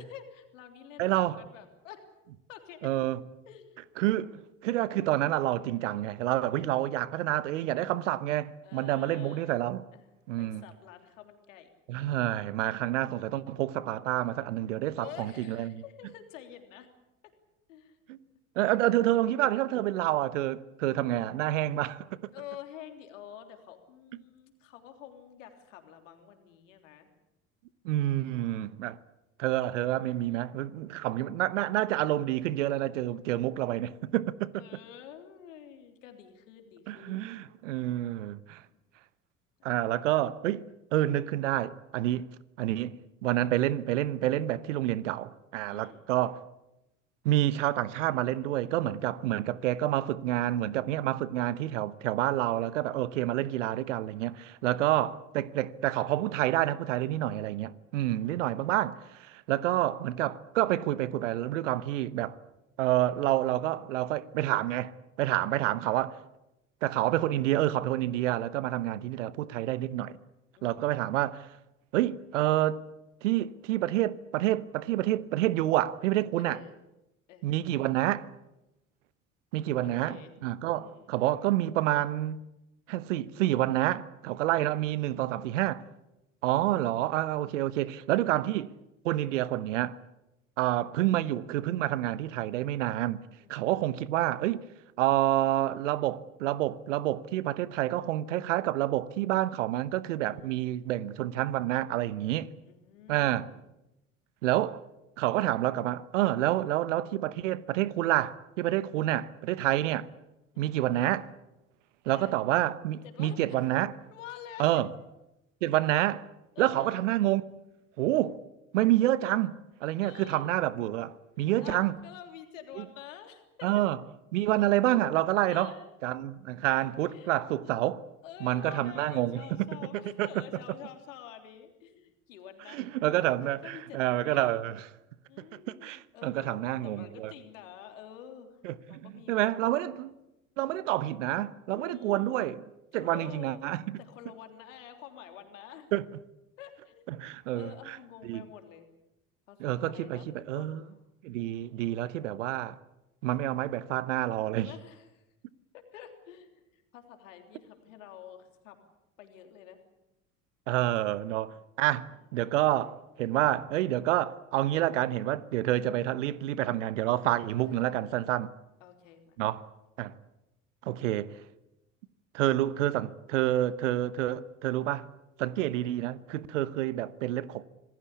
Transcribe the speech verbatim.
เรานี่เล่นไอเรามุกกันแบบโอเคเออคือคือคือตอนนั้นอะเราจริงจังไงเราแบบเฮ้ยเราอยากพัฒนาตัวเองอยากได้คำศัพท์ไงเมันดันมาเล่นมุกนี้ออใส่เราอืไปมสับร้านข้าวมันไก่เฮ้ยมาครั้งหน้าสงสัยต้องพกสปาร์ต้ามาสักอันหนึ่งเดี๋ยวได้สับของจริงแล้วอย่างนี้ใจเย็นนะเออเออเธอเธอลองคิดว่าถ้าเธอเป็นเราอ่ะเธอเธอทำไงอ่ะหน้าแห้งปะ เออแห้งดิโอเดี๋ยวเขาอืมเขาก็คงอยากขำละมั้งวันนี้อะนะอืมแบบเธอล่ะเธอไม่มีไหมเออขำอย่างนี้น่าน่าน่าจะอารมณ์ดีขึ้นเยอะแล้วนะเจอเจอมุกเราไปเนี่ย เอ้ยก็ดีขึ้นดีขึ้นเอออ่าแล้วก็เฮ้ยเออนึกขึ้นได้อันนี้อันนี้วันนั้นไปเล่นไปเล่นไปเล่นแบดที่โรงเรียนเก่าอ่าแล้วอืมก็มีชาวต่างชาติมาเล่นด้วยก็เหมือนกับเหมือนกับแกก็มาฝึกงานเหมือนกับเนี้ยมาฝึกงานที่แถวแถวบ้านเราแล้วก็แบบโอเคมาเล่นกีฬาด้วยกันอะไรเงี้ยแล้วก็แต่แต่แต่เขาพอพูดไทยได้นะพูดไทยได้นิดหน่อยอะไรเงี้ยอืมนิดหน่อยบ้างๆแล้วก็เหมือนกับก็ไปคุยไปคุยไปแล้วด้วยความที่แบบเออเราเราก็เราก็ไปถามไงไปถามไปถามเขาว่าแต่เขาเป็นคนอินเดียเออเขาเป็นคนอินเดียแล้วก็มาทำงานที่นี่แต่พูดไทยได้นิดหน่อยเราก็ไปถามว่าเฮ้ยเออที่ที่ประเทศประเทศประเทศประเทศประเทศยูอ่ะที่ประเทศคุณอ่ะ อืมเออมีกี่วันนะมีกี่วันนะโอเคอ่าก็อืมเขาบอกว่าก็มีประมาณสี่สี่วันนะเขาก็ไล่แล้วมีหนึ่งสองสามสี่ห้าอ๋อเหรออ่าโอเคโอเคแล้วด้วยการที่คนอินเดียคนเนี้ยอ่าเพิ่งมาอยู่คือเพิ่งมาทำงานที่ไทยได้ไม่นานเขาก็คงคิดว่าเอ้ยเอ่อระบบระบบระบบที่ประเทศไทยก็คงคล้ายๆกับระบบที่บ้านเขามันก็คือแบบมีแบ่งชนชั้นวรรณะอะไรอย่างนี้อือ่า มแล้วเขาก็ถามเรากลับมาเออแล้วแล้วแล้วที่ประเทศประเทศคุณล่ะที่ประเทศคุณน่ะประเทศไทยเนี่ยมีกี่วันนะเราก็เออตอบว่ามีมีเจ็ดวันเจ็ดวันนะว่าเออแล้วเจ็ดวันนะเอแล้วเขาก็อทำหน้างงโหไม่มีเยอะจังอะไรเงี้ยคือทำหน้าแบบเวอร์อะมีเยอะจัง ก็เรามีเจ็ดวันนะเออมีวันอะไรบ้างอ่ะเราก็ไล่เนาะเออจันทร์อังคารพุธพฤหัสศุกร์เสาร์เอ้มันก็ทำหน้างง ยชอบชอบเออชอบชอบชอบอันนี้กี่วันนะ แล้วก็ทำหน้าก็มีเจ็เออมันก็ทดวันอืมเอำมันก็อทำหน้างงแต่มันก็จริงนะเออเราก็มีใช่ไหมเราไม่ได้เราไม่ได้ตอบผิดนะเราไม่ได้กวนด้วยเจ็ดวันจเออริงๆนะ แต่คนละวันนะความหมายวันนะ เออเออเอางงดีไปหมดเลยเขาเออก็คิดไปทำยังไงเนาะคิดไปเออดีดีแล้วที่แบบว่ามันไม่เอาไม้แบกฟาดหน้าเราอะไรอย่างงี้ ภาษาไทยที่ทำให้เราขับไปเยอะเลยนะเออเนาะอ่ะเดี๋ยวก็เห็นว่าเอ้ยเดี๋ยวก็เอางี้ละกันเห็นว่าเดี๋ยวเธอจะไปทำรีบรีบไปทำงานเดี๋ยวเราฝากอีกมุกหนึงแล้วกันสั้นโอเคมาๆเนาะอ่ะโอเคเธอรู้เธอสังเธอเธอเธอเธอรู้ป่ะสังเกตดีๆนะคือเธอเคยแบบเป็นเล็บขบ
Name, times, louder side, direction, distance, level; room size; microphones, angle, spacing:
voice 1, 0.0-2.0 2.5-2.9 3.4-3.8 6.5-7.1 8.6-9.5 9.9-10.1 10.4-11.7 15.0-16.9 17.7-18.0 19.1-19.6 22.3-27.1 28.1-28.7 34.5-37.5 38.7-38.8 39.6-39.8 45.7-46.0 54.7-54.8 58.1-58.4 65.3-65.6 70.6-70.9 76.4-76.8 77.3-77.5 79.8-80.3 80.7-81.1 84.5-84.8 93.4-93.8 100.3-100.8 102.6-103.6 109.6-109.9 110.5-110.8 112.1-112.4 113.0-113.4 114.1-114.8 116.5-117.0 120.0-120.5 121.6-123.8 124.6-124.7 125.4-126.0 126.7-127.3 128.2-133.1 133.4-134.6 135.3-138.6 138.9-139.9 141.7-142.4 142.9-143.6 144.0-145.9 146.6-147.0 147.5-148.9 149.5-151.0 154.5-155.2 155.7-158.8 159.2-159.8 161.9-162.1 162.7-163.0 167.6-168.0 168.8-169.4, left 10 dB, 70° left, 3.4 m, -49 dB
voice 2, 1.0-1.4 2.8-3.2 4.0-9.9 10.3-10.6 11.9-15.8 18.1-18.2 18.6-22.1 27.8-29.0 29.4-34.6 36.9-38.6 39.6-42.3 42.6-46.4 47.2-59.0 59.3-62.3 62.8-64.9 65.2-66.2 66.8-70.1 70.6-71.5 71.9-72.8 73.2-76.6 77.4-78.3 79.5-82.4 82.9-85.8 86.4-88.7 89.0-90.0 90.6-93.2 93.5-94.6 95.0-102.5 103.1-103.5 104.4-104.8 105.2-110.1 110.6-111.3 112.1-114.0 114.6-114.9 115.6-116.2 116.6-117.4 118.0-118.4 118.7-121.9 122.8-122.9 123.6-124.0 124.3-125.7 126.0-128.0 128.4-129.7 129.9-130.4 132.7-134.9 135.7-137.3 138.6-140.1 140.6-142.6 142.9-144.0 145.9-146.0 147.1-148.0 148.3-148.4 149.6-150.8 151.2-152.8 153.2-154.7 160.7-168.5 169.4-169.7 170.0-170.1 170.9-171.3 172.3-175.1 175.4-177.6, right 14 dB, 65° right, 1.1 m, -28 dB
26.5 x 20.0 x 8.4 m
figure-of-eight pair, 65°, 40 cm